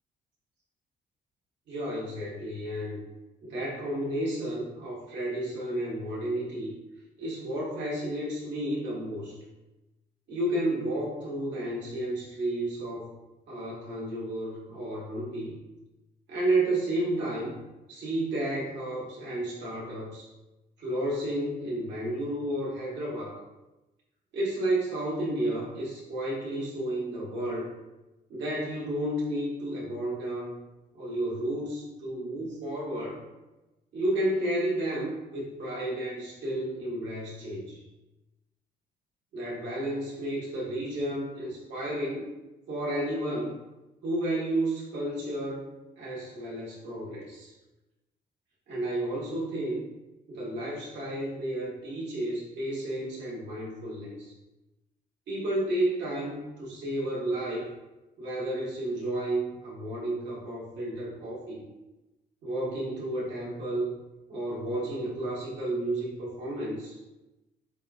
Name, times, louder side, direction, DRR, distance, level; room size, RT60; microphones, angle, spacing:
voice 1, 1.7-3.0 3.4-6.7 7.2-9.4 10.3-13.1 13.5-15.6 16.3-17.6 17.9-20.3 20.8-23.4 24.3-27.7 28.3-30.6 30.9-33.2 33.9-37.8 39.3-42.2 42.7-43.5 44.0-47.5 48.7-49.9 50.3-54.3 55.3-57.7 58.2-61.6 62.4-63.9 64.3-67.0, right 1 dB, 70° right, -5 dB, 1.4 m, -32 dB
7.0 x 2.4 x 2.4 m, 1.0 s
wide cardioid pair, 180°, 19 cm